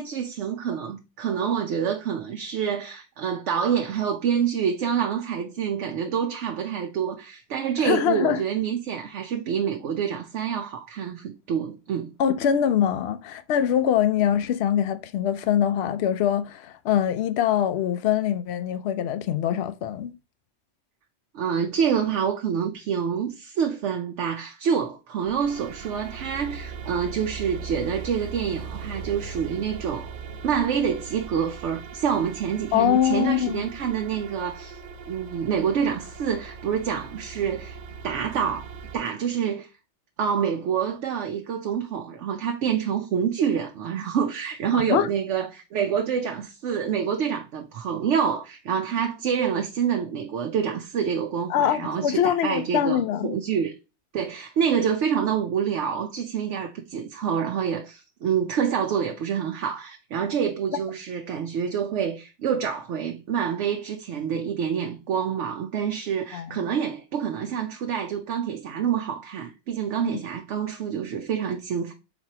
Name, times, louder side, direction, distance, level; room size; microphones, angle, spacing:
voice 1, 0.0-12.1 21.3-30.1 30.4-34.8 35.1-37.8 38.0-38.7 38.9-39.7 40.2-53.7 54.1-71.9, right 7 dB, 75° right, 0.9 m, -27 dB
voice 2, 7.8-8.4 12.2-20.1 32.7-33.6 44.9-45.1 51.5-53.4 66.3-66.5 70.0-70.1, left 9 dB, 70° left, 0.8 m, -23 dB
sound 1, 25.2-39.0, right 5 dB, 60° right, 0.4 m, -39 dB
4.4 x 4.1 x 2.8 m
omnidirectional pair, 1.2 m